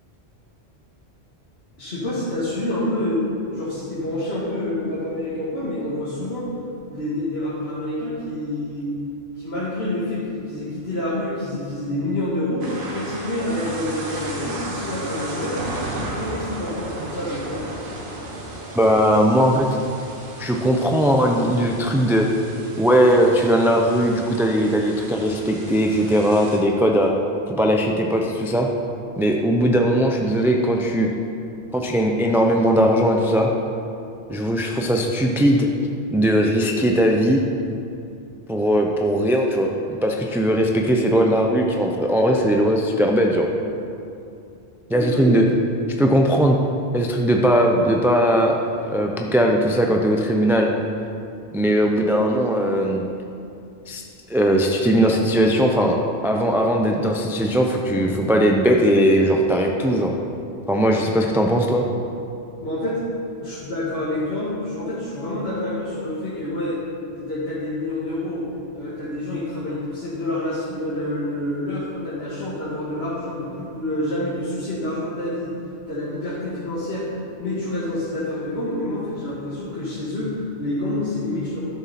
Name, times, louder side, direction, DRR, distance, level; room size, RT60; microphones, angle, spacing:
voice 1, 1.8-6.5 6.9-8.9 9.4-15.7 16.1-17.6 44.9-45.4 62.6-63.0 63.4-66.8 67.2-68.5 68.7-75.5 75.9-77.1 77.4-81.6, left 1 dB, 65° left, -10 dB, 2.1 m, -27 dB
sound 1, 12.6-26.6, right 1 dB, 50° right, 1.3 m, -34 dB
voice 2, 18.7-19.7 20.4-22.3 22.8-27.1 27.5-28.7 29.2-31.1 31.7-33.5 34.3-35.7 36.1-37.4 38.5-43.5 44.9-45.4 46.0-46.6 46.9-48.6 48.8-50.7 51.5-53.0 53.9-54.0 54.3-60.1 60.7-61.8, equal, 5° right, 1 dB, 0.3 m, -19 dB
12.5 x 7.0 x 4.2 m, 2.6 s
omnidirectional pair, 1.2 m